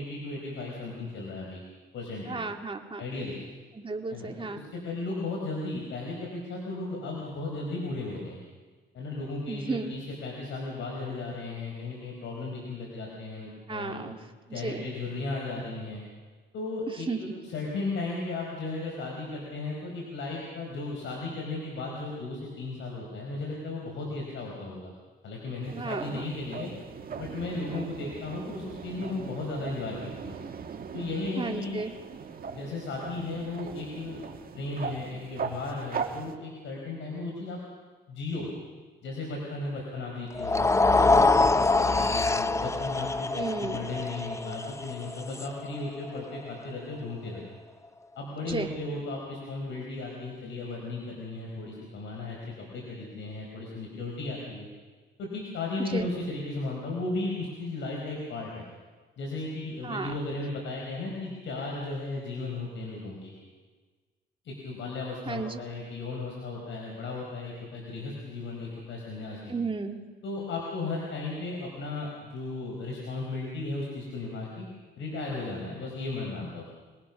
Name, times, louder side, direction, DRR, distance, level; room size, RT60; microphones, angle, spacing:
voice 1, 0.0-1.6 1.9-2.4 3.0-3.4 4.1-8.4 8.9-14.1 14.5-16.0 16.5-24.9 25.2-26.7 27.2-30.4 30.9-31.7 32.5-34.2 34.5-37.6 38.1-38.5 39.0-40.7 41.0-47.4 48.2-52.4 52.7-54.7 55.2-58.6 59.2-63.3 64.4-69.5 70.2-74.7 75.0-76.6, left 3 dB, 70° left, -2 dB, 4.9 m, -35 dB
voice 2, 2.3-3.0 3.7-4.6 9.5-9.9 13.7-14.2 14.5-14.9 16.9-17.2 25.7-26.3 31.4-31.9 43.3-43.9 48.4-48.7 55.8-56.1 59.8-60.1 65.3-65.6 69.5-70.0, right 4 dB, 25° right, 4 dB, 2.0 m, -33 dB
sound 1, 25.6-36.4, right 6 dB, 45° right, 1.7 m, -39 dB
sound 2, 40.4-46.6, left 3 dB, 15° left, 0.6 m, -25 dB
26.0 x 19.5 x 6.1 m, 1.4 s
cardioid pair, 90°, 20 cm